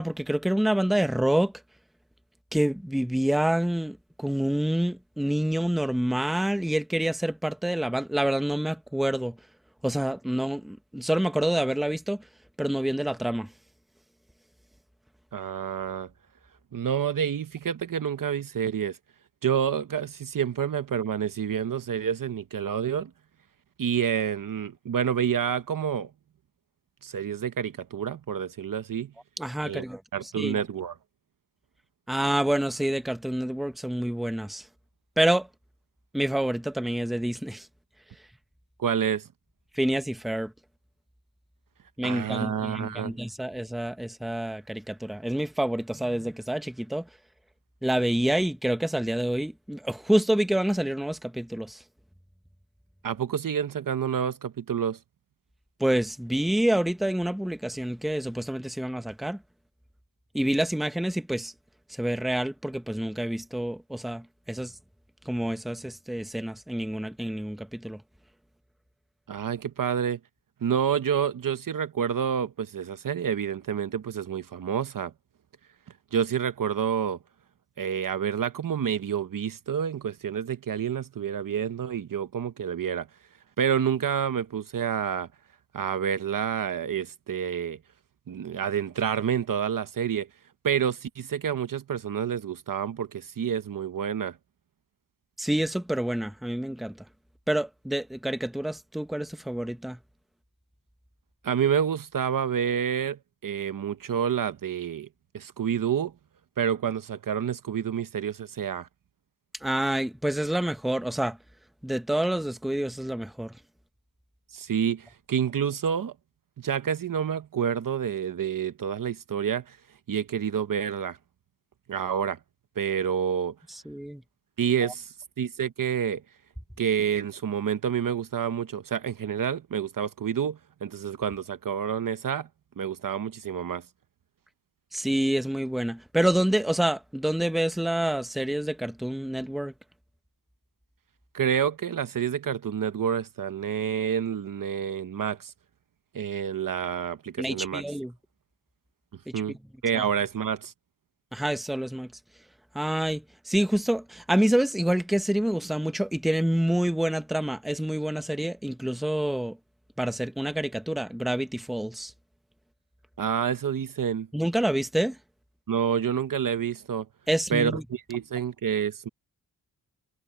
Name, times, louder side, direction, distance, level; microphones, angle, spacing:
voice 1, 0.0-1.5 2.5-9.4 9.8-12.2 12.6-13.5 29.4-30.0 30.4-30.6 32.1-34.6 35.2-35.5 36.1-37.7 39.8-40.5 42.0-47.0 47.8-51.8 55.8-59.4 60.3-61.5 62.0-64.7 65.3-68.0 95.4-96.9 97.5-100.0 109.6-111.4 111.8-113.5 123.9-124.2 124.8-124.9 134.9-139.7 147.4-148.1 149.9-150.0 151.3-152.1 152.7-159.6 160.0-162.1 164.3-165.2 167.3-167.8, right 1 dB, ahead, 0.9 m, -27 dB
voice 2, 15.3-16.1 16.7-19.0 19.4-23.1 23.8-26.1 27.0-29.1 29.6-29.8 30.1-31.0 38.8-39.3 42.0-43.2 53.0-55.0 69.3-70.2 70.6-75.1 76.1-77.2 77.8-83.1 83.6-85.3 85.7-87.8 88.3-90.3 90.6-94.4 101.4-105.1 105.3-106.1 106.6-108.9 114.5-116.1 116.6-119.8 120.1-121.2 121.9-122.4 122.8-123.5 124.6-126.2 126.8-132.5 132.8-133.8 141.3-145.5 146.1-147.8 149.3-149.5 149.8-150.7 163.2-164.3 165.7-167.1 167.5-169.1, right 8 dB, 60° right, 0.9 m, -28 dB
wide cardioid pair, 135°, 37 cm